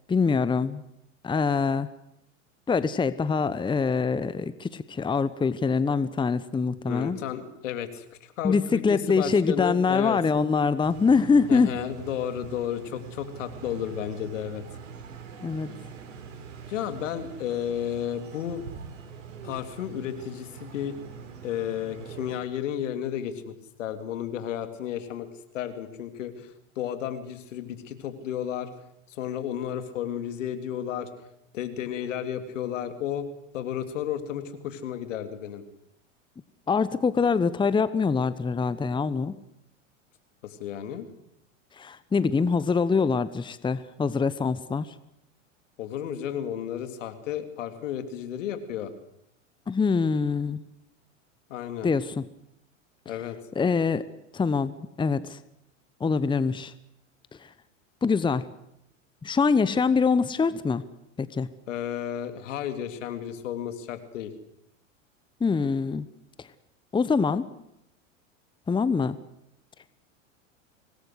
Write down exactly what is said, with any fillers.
Bilmiyorum. Ee, böyle şey daha e, küçük Avrupa ülkelerinden bir tanesinin Hmm, muhtemelen. sen evet, küçük Avrupa ülkesi Bisikletle işe başkanı, gidenler var ya evet. onlardan. Hı hı, doğru doğru, çok çok tatlı olur bence de, evet. Evet. Ya ben eee, bu parfüm üreticisi bir eee kimyagerin yerine de geçmek isterdim. Onun bir hayatını yaşamak isterdim. Çünkü doğadan bir sürü bitki topluyorlar. Sonra onları formülize ediyorlar. De, deneyler yapıyorlar. O laboratuvar ortamı çok hoşuma giderdi benim. Artık o kadar detaylı yapmıyorlardır herhalde ya onu. Nasıl yani? Ne bileyim hazır alıyorlardır işte. Hazır esanslar. Olur mu canım? Onları sahte parfüm üreticileri yapıyor. Hmm, Aynen. diyorsun. Evet. Ee, tamam. Evet. Olabilirmiş. Bu güzel. Şu an yaşayan biri olması şart mı? Peki. Eee hayır, yaşayan birisi olması şart değil. Hmm. O zaman tamam mı?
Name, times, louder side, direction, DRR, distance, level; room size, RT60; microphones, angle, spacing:
voice 1, 0.1-0.8 1.2-1.9 2.7-7.2 8.4-11.7 15.4-15.7 36.7-39.4 41.8-44.9 49.7-50.6 51.8-52.2 53.5-54.0 54.3-55.4 56.0-56.7 57.4-57.5 58.0-58.5 59.2-60.8 61.2-61.5 65.4-66.1 66.9-67.5 68.7-69.2, left 5 dB, 10° left, 15 dB, 1.0 m, -24 dB
voice 2, 6.9-10.2 11.5-14.6 16.7-18.6 19.4-21.0 21.4-25.3 25.5-28.7 29.1-31.1 31.5-33.3 33.5-35.6 40.4-41.1 45.8-48.9 51.5-51.9 53.0-53.4 61.7-64.3, left 10 dB, 70° left, 8 dB, 3.2 m, -33 dB
sound 1, 10.8-22.4, right 6 dB, 75° right, 4.6 m, -43 dB
25.0 x 20.0 x 8.1 m, 0.79 s
hypercardioid pair, 95°, 39 cm